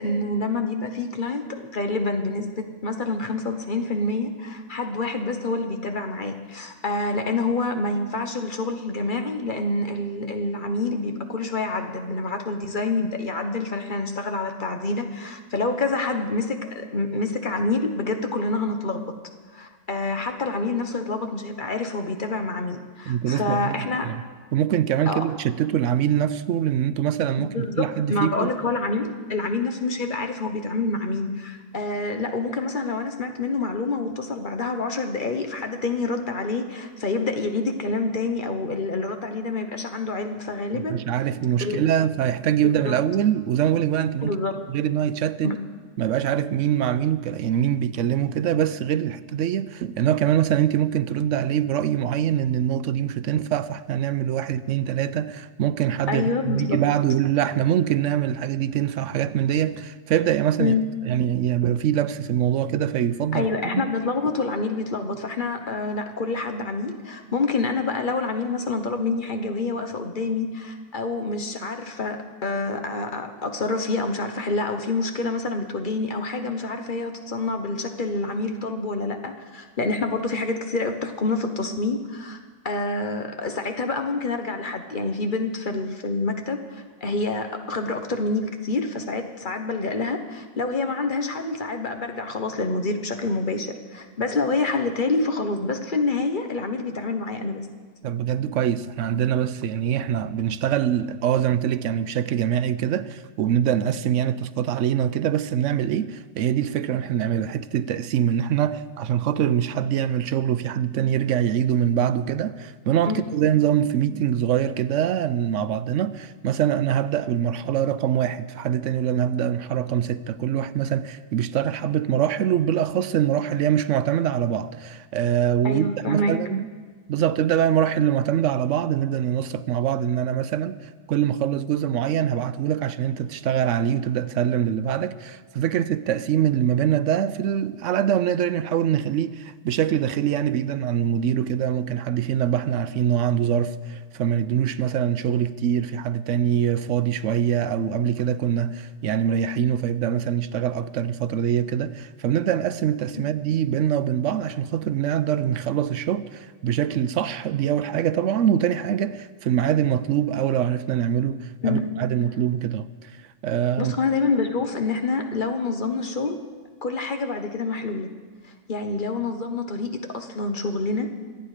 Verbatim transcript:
إنه لمّا بيبقى في client غالبًا بنسبة مثلًا خمسة وتسعين في المِيّة حد واحد بس هو اللي بيتابع معاه، آآ لإن هو ما ينفعش الشغل الجماعي، لإن ال العميل بيبقى كل شوية يعدّل، بنبعت له الdesign يبدأ يعدّل، فإحنا هنشتغل على التعديلة، فلو كذا حد مسك م مسك عميل بجد كلنا هنتلخبط، آآ حتى العميل نفسه هيتلخبط مش هيبقى عارف هو بيتابع مع مين، أنتم لسه فإحنا آه، وممكن كمان كده آه. تشتتوا العميل نفسه، لإن أنتم مثلًا ممكن كل بالضبط، حد ما باقول فيكم لك هو العميل العميل نفسه مش هيبقى عارف هو بيتعامل مع مين، آآ لأ وممكن مثلًا لو أنا سمعت منه معلومة واتصل بعدها بعشر دقايق، فحد تاني يرد عليه فيبدأ يعيد الكلام تاني، أو ال اللي رد عليه ده ما يبقاش عنده علم، ما فغالبًا يبقاش عارف ال المشكلة، فهيحتاج يبدأ من بالضبط. الأول، وزي ما باقول لِك بقى أنتِ ممكن بالضبط. غير إن هو يتشتت، ما يبقاش عارف مين مع مين وك يعني مين بيكلمه كده، بس غير الحتة ديّة إن هو كمان مثلًا أنتِ ممكن تردي عليه برأي معين إن النقطة دي مش هتنفع، فإحنا هنعمل واحد، اتنين، تلاتة ممكن حد أيوه ييجي بعده بالضبط. يقول لأ إحنا ممكن نعمل الحاجة دي تنفع وحاجات من ديّة، فيبدأ ي مثلًا يت إمم. يعني يبقى في لبْس في الموضوع كده، فيُفضّل أيوه إحنا بنتلخبط والعميل بيتلخبط، فإحنا آآ لأ كل حد عميل، ممكن أنا بقى لو العميل مثلًا طلب مني حاجة وهي واقفة قدّامي، أو مش عارفة آآ أ أتصرّف فيها أو مش عارفة أحلّها، أو في مشكلة مثلًا بتواجهني أو حاجة مش عارفة هي هتتصنّع بالشكل اللي العميل طالبه والّا لأ، لإن إحنا برضه في حاجات كتيرة أوي بتحكمنا في التصميم، آآ ساعتها بقى ممكن أرجع لحد، يعني في بنت في ال في المكتب هي خبرة أكتر مني بكتير، فساعات ساعات بالجأ لها، لو هي ما عندهاش حل ساعات بقى بارجع خلاص للمدير بشكل مباشر، بس لو هي حلّتها لي فخلاص، بس في النهاية العميل بيتعامل معايا أنا بس. طب بجد كويس، إحنا عندنا بس يعني إيه، إحنا بنشتغل آه زي ما قُلت لِك يعني بشكل جماعي وكده، وبنبدأ نقسّم يعني التاسكات علينا وكده، بس بنعمل إيه، هي دي الفكرة اللي إحنا بنعملها، حتّة التقسيم إن إحنا عشان خاطر مش حد يعمل شغل وفي حد تاني يرجع يعيده من بعده وكده، بنقعد كده إمم. زي نظام في meeting صغير كده مع بعضنا، مثلًا أنا هابدأ بالمرحلة رقم واحد، فحد تاني يقول أنا هابدأ بالمرحلة رقم ستة، كل واحد مثلًا بيشتغل حبّة مراحل، وبالأخص المراحل اللي هي مش معتمدة على بعض، آآ أيوه ويبدأ فاهماك. مثلًا بالضبط، تبدأ بقى المراحل اللي معتمدة على بعض، نبدأ ننسق مع بعض إن أنا مثلًا كل ما أخلّص جزء معيّن هابعته لك عشان أنت تشتغل عليه وتبدأ تسلِّم للي بعدك، ففكرة التقسيم اللي ما بيننا ده في ال على قد ما بنقدر يعني نحاول نخلّيه بشكل داخلي يعني بعيدًا عن المدير وكده، ممكن حد فينا نبقى إحنا عارفين إن هو عنده ظرف، فما ندّيلوش مثلًا شغل كتير، في حد تاني فاضي شوية أو قبل كده كنا يعني مريّحينه فيبدأ مثلًا يشتغل أكتر الفترة ديّة كده، فبنبدأ نقسّم التقسيمات دي بيننا وبين بعض عشان خاطر نقدر نخلّص الشغل بشكل صح، دي أول حاجة طبعًا، وتاني حاجة في الميعاد المطلوب أو لو عرفنا نعمله قبل إمم. الميعاد المطلوب وكده آه. آآ بُص هو أنا دايمًا باشوف إن إحنا لو نظّمنا الشغل، كل حاجة بعد كده محلولة، يعني لو نظّمنا طريقة أصلًا شغلنا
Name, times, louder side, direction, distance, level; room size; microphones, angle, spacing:
voice 1, 0.0-19.0 19.5-24.2 25.1-25.2 27.4-41.0 41.6-41.8 42.6-43.0 44.2-44.6 45.4-45.6 56.1-56.8 60.6-60.9 63.3-82.4 82.6-97.7 113.1-113.3 125.6-126.4 153.1-153.3 161.6-161.9 163.8-166.4 166.8-168.1 168.7-171.1, left 3 dB, 45° left, 1.2 m, -27 dB
voice 2, 23.1-24.2 24.5-28.5 40.7-44.3 44.7-45.5 46.0-60.7 61.0-63.9 98.0-126.6 127.1-162.9 163.4-163.9, right 10 dB, 85° right, 1.0 m, -24 dB
26.0 x 8.7 x 5.0 m
omnidirectional pair, 1.2 m